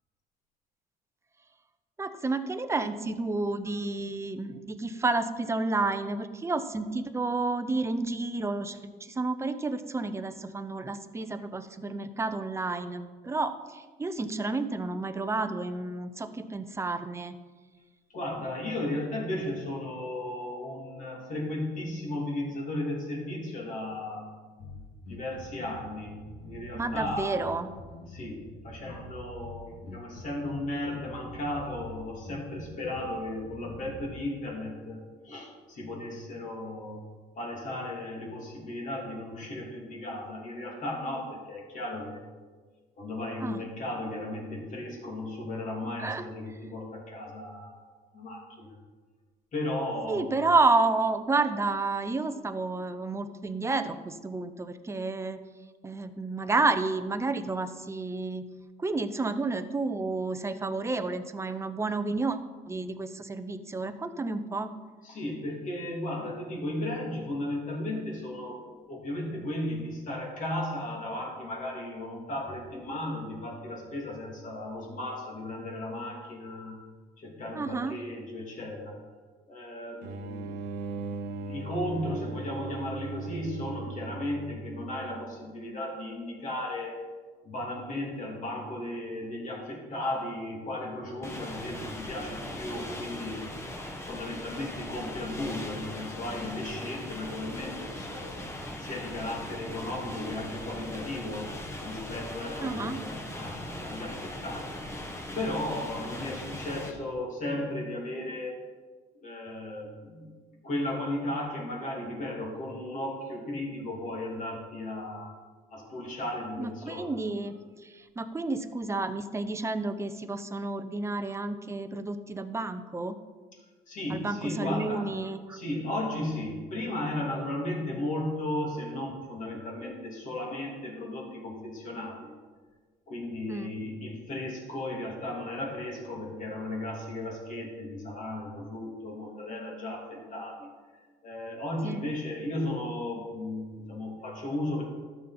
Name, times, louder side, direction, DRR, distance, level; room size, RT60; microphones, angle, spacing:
voice 1, 2.0-17.4 26.7-27.7 43.4-43.6 46.0-46.2 50.1-55.4 55.8-58.4 58.8-62.4 62.7-64.7 77.5-77.9 102.6-103.0 116.6-117.6 117.8-123.2 124.1-125.6 133.5-133.7 141.8-142.0, right 3 dB, 15° right, 10 dB, 0.7 m, -30 dB
voice 2, 18.1-24.3 24.6-24.7 25.1-27.4 28.1-28.4 28.6-37.0 37.4-42.2 43.0-48.7 49.5-50.3 65.0-68.6 68.9-76.8 77.2-78.9 79.5-81.0 81.3-86.9 87.4-93.4 94.1-98.4 98.8-101.5 101.8-104.8 105.3-108.7 109.2-110.3 110.6-115.3 115.7-117.1 123.9-125.2 125.5-132.3 133.1-140.7 141.2-144.8, left 1 dB, 50° left, -2 dB, 3.1 m, -35 dB
Bass guitar, 24.6-34.2, left 2 dB, 90° left, 2.2 m, -45 dB
sound 1, 80.0-85.4, right 3 dB, 90° right, 0.9 m, -38 dB
sound 2, 91.2-106.9, left 1 dB, 15° left, 1.5 m, -39 dB
12.5 x 7.1 x 4.3 m, 1.4 s
cardioid pair, 110°, 17 cm